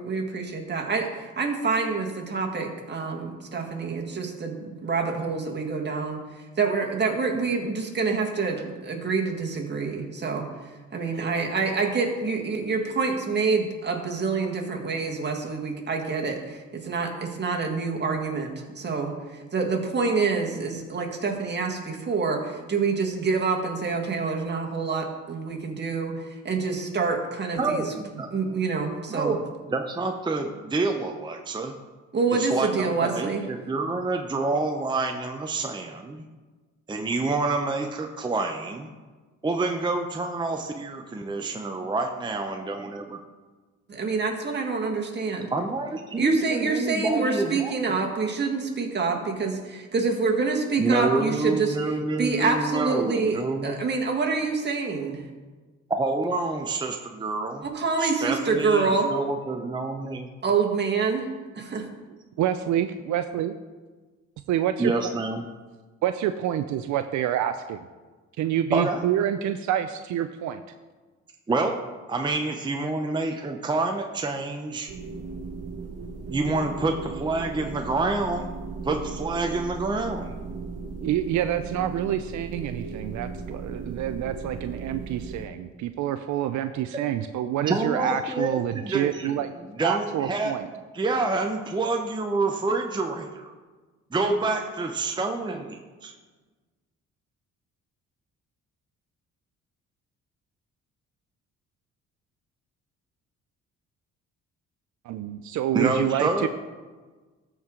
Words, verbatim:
We appreciate that. I, I'm fine with the topic, um, Stephanie. It's just the rabbit holes that we go down that we're that we're we just gonna have to agree to disagree. So, I mean, I I, I get you, you, your point's made a bazillion different ways, Wesley. We I get it. It's not it's not a new argument. So the the point is is like Stephanie asked before. Do we just give up and say, okay, well, there's not a whole lot we can do, and just start kind of no, these, you know? So no, that's not the deal, Alexa. Well, what it's is like the deal, Wesley? If you're going to draw a line in the sand and you want to make a claim, well, then go turn off the air conditioner right now and don't ever. I mean, that's what I don't understand. You're saying you're saying we're speaking up. We shouldn't speak up because because if we're going to speak no, up, you should just no, no, be absolutely. No, no. I mean, what are you saying? Hold on, sister girl. Don't call me Stephanie sister girl. Me. Old man. Wesley, Wesley, Wesley, what's your yes, point? ma'am. What's your point? Is what they are asking. Can you be okay. clear and concise to your point? Well, I mean, if you want to make a climate change, you want to put the flag in the ground, put the flag in the ground. Yeah, that's not really saying anything. That's that's like an empty saying. People are full of empty sayings, but what is your actual legit, like, actual point? Yeah, unplug your refrigerator. Go back to Stone Age. So would no, you like sir. to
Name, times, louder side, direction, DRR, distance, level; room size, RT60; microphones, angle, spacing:
voice 1, 0.0-10.5 10.9-27.8 28.3-29.4 32.1-33.4 43.9-45.5 46.2-51.8 52.2-53.4 53.6-55.2 57.6-59.1 60.4-61.3 61.7-61.8, right 4 dB, 35° right, 1 dB, 1.7 m, -27 dB
voice 2, 27.6-28.3 29.1-29.4 29.7-31.7 32.3-36.2 36.9-38.9 39.4-43.2 45.5-47.7 50.8-53.8 55.9-57.7 58.0-60.3 64.8-65.4 68.7-69.0 71.5-71.8 72.1-74.9 76.3-78.5 78.8-80.3 87.7-89.3 89.8-90.5 90.9-93.5 94.1-96.1 105.7-106.5, right 3 dB, 15° right, 4 dB, 0.6 m, -27 dB
voice 3, 62.4-63.5 64.5-65.1 66.0-67.9 68.4-70.6 81.0-89.5 89.8-90.7 105.0-106.5, right 11 dB, 75° right, 9 dB, 0.5 m, -27 dB
sound 1, 74.9-85.5, right 4 dB, 55° right, 1.6 m, -37 dB
14.0 x 4.6 x 3.7 m, 1.3 s
cardioid pair, 90°, 30 cm